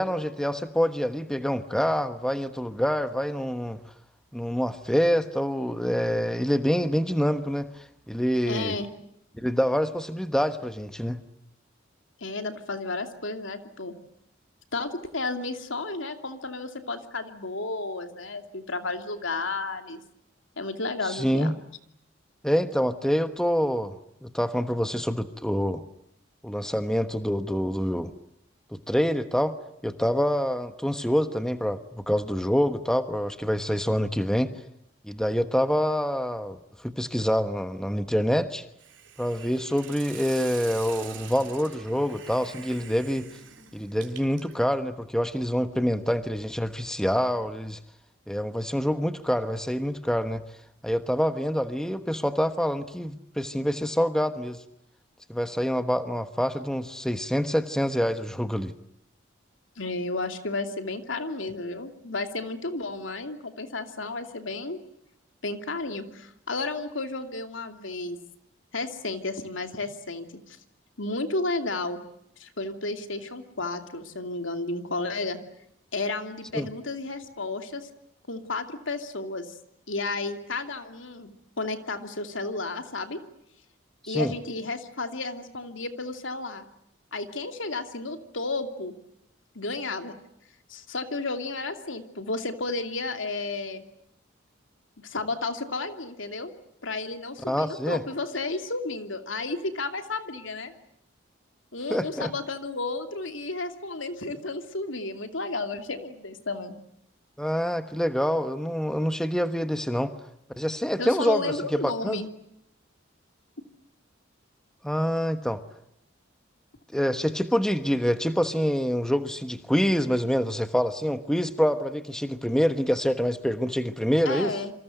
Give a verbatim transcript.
no G T A você pode ir ali, pegar um carro, vai em outro lugar, vai num, num- numa festa. Ou, é, ele é bem, bem dinâmico, né? Ele, É, ele dá várias possibilidades pra gente, né? é, dá pra fazer várias coisas, né? Tipo, tanto que tem as missões, né? Como também você pode ficar de boas, né? Ir pra vários lugares. É muito legal o G T A. Sim. É, então, até eu tô. Eu tava falando pra você sobre o, o, o lançamento do, do, do, do trailer e tal. Eu tava. Tô ansioso também pra, por causa do jogo e tal. pra- Acho que vai sair só ano que vem. E daí eu tava. Fui pesquisar na, na internet pra ver sobre é, o valor do jogo e tal. Assim, que ele deve. Ele deve vir muito caro, né? Porque eu acho que eles vão implementar inteligência artificial. Eles, é, vai ser um jogo muito caro, vai sair muito caro, né? Aí eu tava vendo ali, e o pessoal tava falando que o precinho vai ser salgado mesmo. Diz que vai sair uma, ba- uma faixa de uns seiscentos, setecentos reais o jogo ali. É, eu acho que vai ser bem caro mesmo, viu? Vai ser muito bom, mas em compensação vai ser bem, bem carinho. Agora, um que eu joguei uma vez, recente, assim, mais recente, muito legal, acho que foi no PlayStation quatro, se eu não me engano, de um colega, era um de Sim. perguntas e respostas com quatro pessoas. E aí, cada um conectava o seu celular, sabe? E a Sim. gente res- fazia, respondia pelo celular. Aí quem chegasse no topo ganhava. Só que o joguinho era assim, tipo, você poderia é, sabotar o seu coleguinha, entendeu? Pra ele não subir Ah, no sim. topo e É. você ir subindo. Aí ficava essa briga, né? Um, um sabotando o outro e respondendo, tentando subir. Muito legal, gostei muito desse também. Ah, que legal. Eu não, eu não cheguei a ver desse não. Mas é, assim- Eu tem uns só não jogos assim lembro que é o bacana. nome. Ah, então. É, é tipo de, de- é tipo assim, um jogo assim de quiz, mais ou menos, você fala assim, um quiz pra, pra ver quem chega em primeiro, quem que acerta mais perguntas chega em primeiro, é isso?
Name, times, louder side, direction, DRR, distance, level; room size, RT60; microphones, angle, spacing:
voice 1, 0.0-3.8 4.3-8.7 9.4-11.2 21.0-21.5 22.4-24.0 24.2-25.8 26.4-28.1 28.7-29.5 29.8-34.5 35.0-38.6 39.2-43.3 43.7-47.8 48.3-50.4 50.8-54.6 55.3-58.7 76.5-76.7 84.0-84.3 97.5-98.0 101.9-102.3 107.4-110.1 110.6-112.2 114.8-115.6 116.9-124.6, equal, 5° left, 9 dB, 1.1 m, -26 dB
voice 2, 8.5-8.9 12.2-13.9 14.7-20.0 20.6-21.5 59.8-64.8 65.4-68.2 68.7-70.6 71.0-72.0 72.4-75.4 75.9-77.9 78.3-79.5 79.9-83.2 84.1-86.6 87.1-89.0 89.5-90.2 90.7-93.8 95.0-96.5 96.8-100.7 101.7-106.8 111.0-112.3 124.2-124.7, left 3 dB, 80° left, 7 dB, 2.9 m, -32 dB
Hiss, 38.8-44.6, right 8 dB, 70° right, 3.7 m, -45 dB
28.0 x 25.5 x 7.9 m, 0.77 s
head